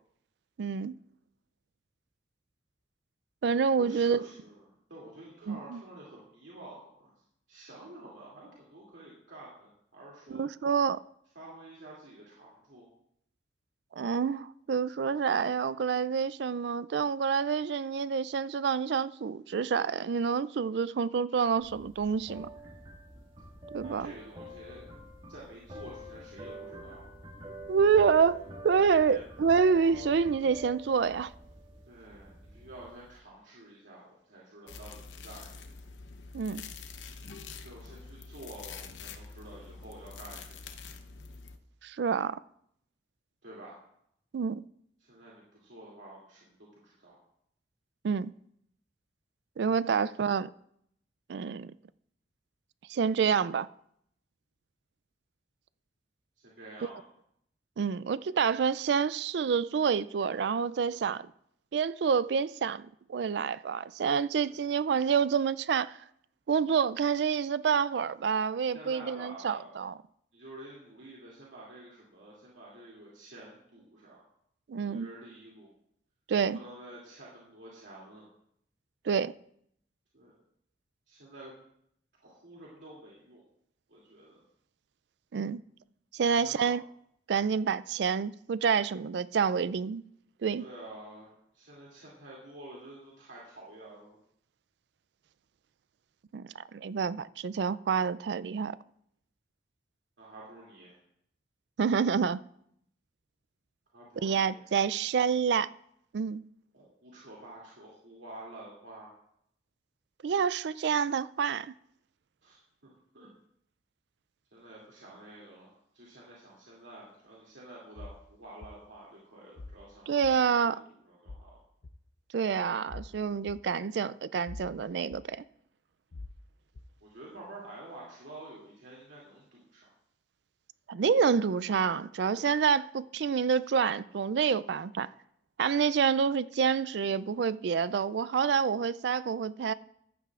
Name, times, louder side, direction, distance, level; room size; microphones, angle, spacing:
voice 1, 0.6-1.0 3.4-4.2 5.5-5.8 10.3-11.0 14.0-22.5 23.7-24.1 27.7-31.3 36.3-36.7 41.8-42.4 44.3-44.6 48.0-48.3 49.6-50.5 51.3-51.7 52.9-53.7 57.8-61.3 61.7-65.9 66.5-69.9 74.7-75.1 76.3-76.6 79.1-79.3 85.3-85.6 86.1-86.8 87.3-90.1 90.4-90.7 96.3-98.8 101.8-102.4 104.2-105.7 106.1-106.4 110.2-111.7 120.1-120.8 122.3-125.4 130.9-135.1 135.6-139.7, right 6 dB, 65° right, 0.3 m, -28 dB
voice 2, 3.8-7.1 7.5-10.4 11.3-12.9 23.8-24.9 25.3-27.0 29.1-29.2 31.9-35.6 37.6-40.6 43.4-43.8 45.1-47.1 49.9-50.0 56.4-57.1 64.4-64.6 68.7-69.8 70.3-74.2 74.8-75.7 76.5-78.2 80.1-80.3 81.1-81.5 82.2-83.4 83.9-84.4 86.2-86.7 90.6-94.2 100.2-101.0 103.9-104.7 106.7-109.1 112.4-112.6 113.1-113.3 114.5-120.7 121.1-121.6 127.0-129.9 132.3-132.6, right 1 dB, 90° right, 2.6 m, -49 dB
sound 1, 21.6-33.2, right 1 dB, 30° right, 1.9 m, -47 dB
sound 2, 34.7-41.6, left 4 dB, 85° left, 0.8 m, -46 dB
sound 3, 118.0-118.2 118.6-118.7 119.6-119.8 120.2-120.4 121.3-121.5 121.8-121.9 122.9-123.1 123.5-123.6 124.5-124.7 125.1-125.2 126.1-126.4 126.7-126.9, left 2 dB, 60° left, 0.5 m, -44 dB
14.5 x 11.5 x 2.4 m
head